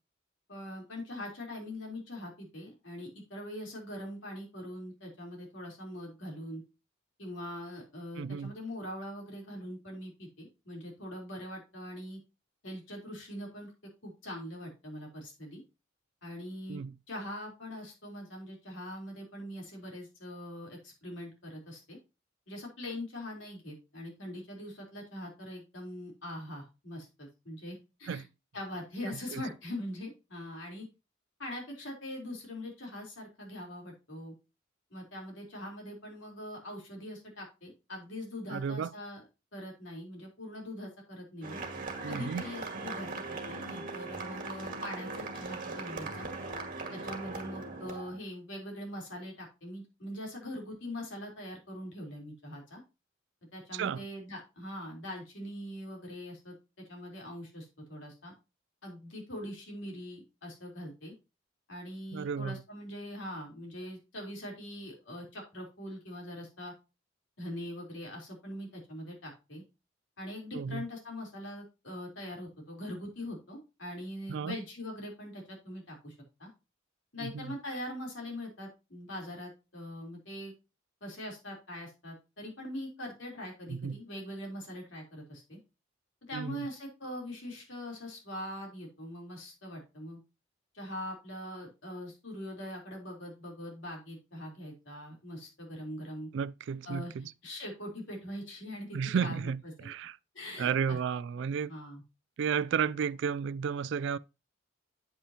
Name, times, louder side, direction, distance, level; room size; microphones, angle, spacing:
voice 1, 0.5-6.6 7.2-12.2 12.6-13.7 14.0-15.6 16.2-16.8 17.1-22.0 22.5-28.2 28.5-30.9 31.4-34.3 34.9-39.2 39.5-41.6 42.1-46.3 46.9-52.8 53.5-56.6 56.9-58.3 58.8-61.1 61.7-66.7 67.4-69.6 70.2-76.5 77.1-80.5 81.0-85.6 86.3-90.2 90.7-96.3 96.9-97.1 97.4-99.9 100.3-101.2 101.7-102.0, left 1 dB, 65° left, 3.8 m, -42 dB
voice 2, 8.2-8.5 16.7-16.9 28.1-28.3 29.1-29.4 38.5-38.9 42.0-42.5 53.7-54.1 62.1-62.6 70.5-70.9 74.3-74.6 77.2-77.6 83.7-84.0 86.3-86.7 96.3-97.3 98.9-100.2 100.6-101.7 102.4-104.2, right 6 dB, 60° right, 0.3 m, -33 dB
sound 1, 41.4-48.2, right 3 dB, 45° right, 1.9 m, -39 dB
8.8 x 8.7 x 2.9 m
head